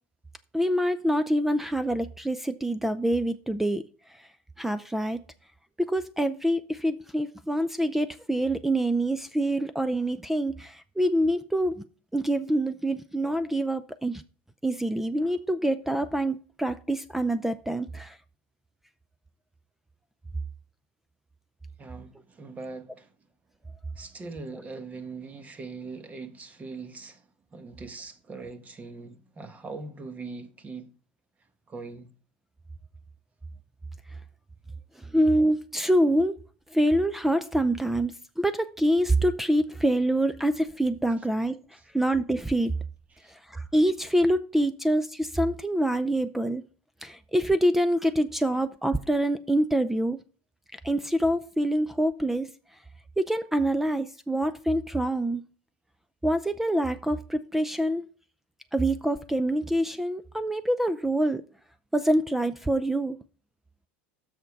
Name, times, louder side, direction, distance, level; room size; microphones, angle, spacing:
voice 1, 0.5-3.8 4.1-4.2 4.6-5.2 5.8-11.8 12.1-14.2 14.6-18.2 35.0-36.4 36.7-41.6 41.9-42.7 43.3-46.6 47.0-50.2 50.7-52.5 53.2-55.4 56.2-58.0 58.7-61.4 61.9-63.2, right 1 dB, 5° right, 0.5 m, -26 dB
voice 2, 21.8-23.1 23.9-30.9 31.7-32.1 41.8-41.9 43.1-43.3, right 4 dB, 25° right, 1.4 m, -41 dB
6.5 x 6.5 x 4.6 m
hypercardioid pair, 100°, 6 cm